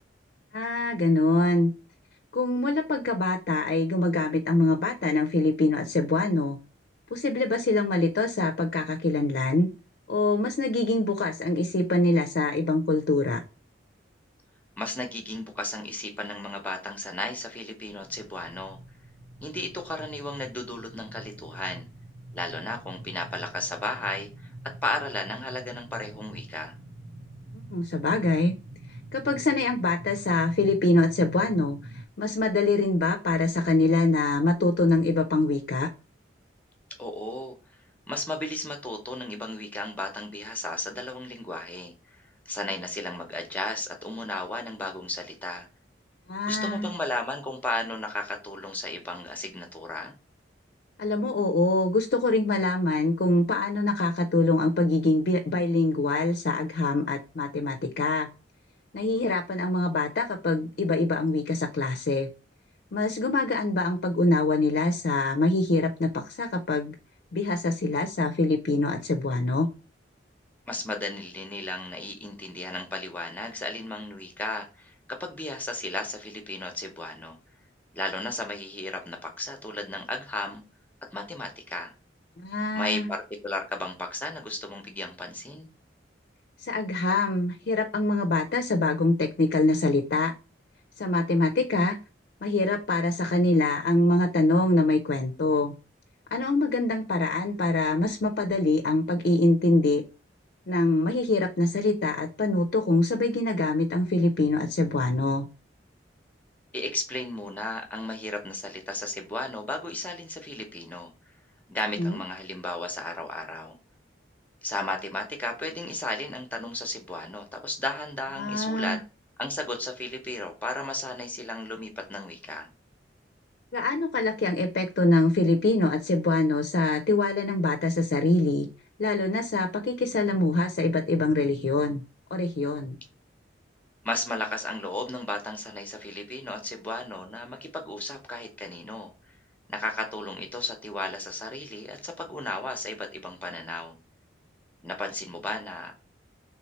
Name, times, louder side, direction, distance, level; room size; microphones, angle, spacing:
voice 1, 0.5-1.7 2.3-6.6 7.1-9.7 10.1-13.4 27.5-28.5 29.1-35.9 46.3-46.9 51.0-58.3 58.9-62.3 62.9-66.9 67.3-69.7 82.4-83.1 86.6-90.3 91.0-92.0 92.4-95.7 96.3-100.0 100.7-105.5 112.0-112.2 118.4-119.0 123.7-128.7 129.0-132.0 132.3-133.0, left 2 dB, 55° left, 0.5 m, -24 dB
voice 2, 14.8-18.8 19.4-21.9 22.3-24.5 24.8-26.7 37.0-37.5 38.1-45.7 46.5-50.1 70.7-74.9 75.2-77.4 77.9-80.6 81.1-81.9 82.7-85.7 106.7-111.1 111.7-113.8 114.6-119.0 119.4-122.7 134.0-139.1 139.7-143.9 144.8-145.9, left 2 dB, 10° left, 0.8 m, -34 dB
sound 1, 17.8-32.1, right 1 dB, 40° right, 0.5 m, -45 dB
3.4 x 3.0 x 4.2 m
head